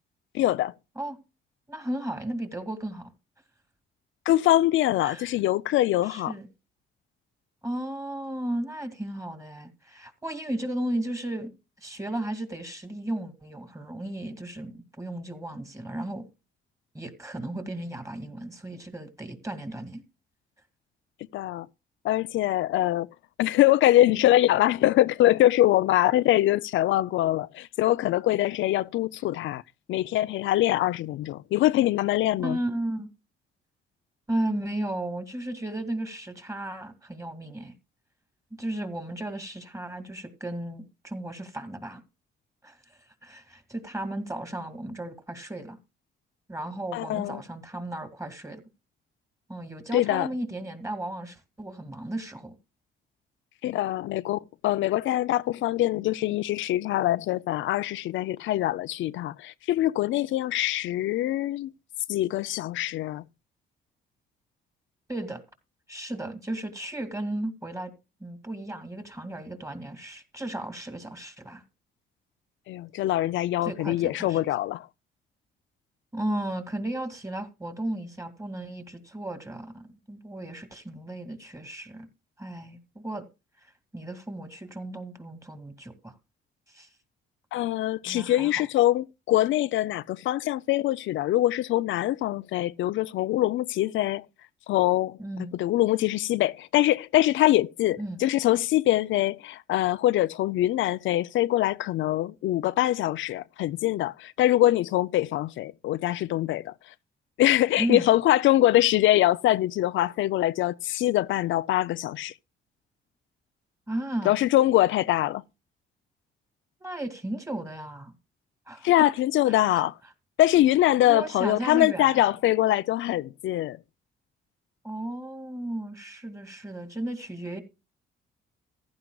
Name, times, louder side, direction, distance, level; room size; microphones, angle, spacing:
voice 1, 0.3-0.7 4.3-6.3 21.3-21.7 22.0-23.1 23.4-29.6 29.9-32.6 46.9-47.4 49.9-50.3 53.6-61.7 62.1-63.2 72.7-74.9 87.5-94.2 94.7-95.2 95.5-106.7 107.4-112.3 114.2-115.4 118.8-119.9 120.4-123.8, left 14 dB, 75° left, 0.4 m, -23 dB
voice 2, 1.7-3.1 5.0-5.3 6.0-6.5 7.6-11.5 11.8-16.3 16.9-20.0 32.4-33.1 34.3-37.7 38.6-42.0 42.6-45.8 46.5-48.6 49.5-52.6 65.1-65.4 65.9-67.9 68.2-71.6 73.6-74.4 76.1-82.1 82.4-83.2 83.6-86.1 86.7-86.9 88.1-88.7 95.2-95.5 98.0-98.2 107.8-108.1 113.9-114.3 116.8-118.1 118.7-118.9 119.7-119.8 121.1-122.3 124.8-127.6, right 1 dB, 15° right, 2.2 m, -34 dB
15.0 x 11.5 x 2.3 m
cardioid pair, 90°, 20 cm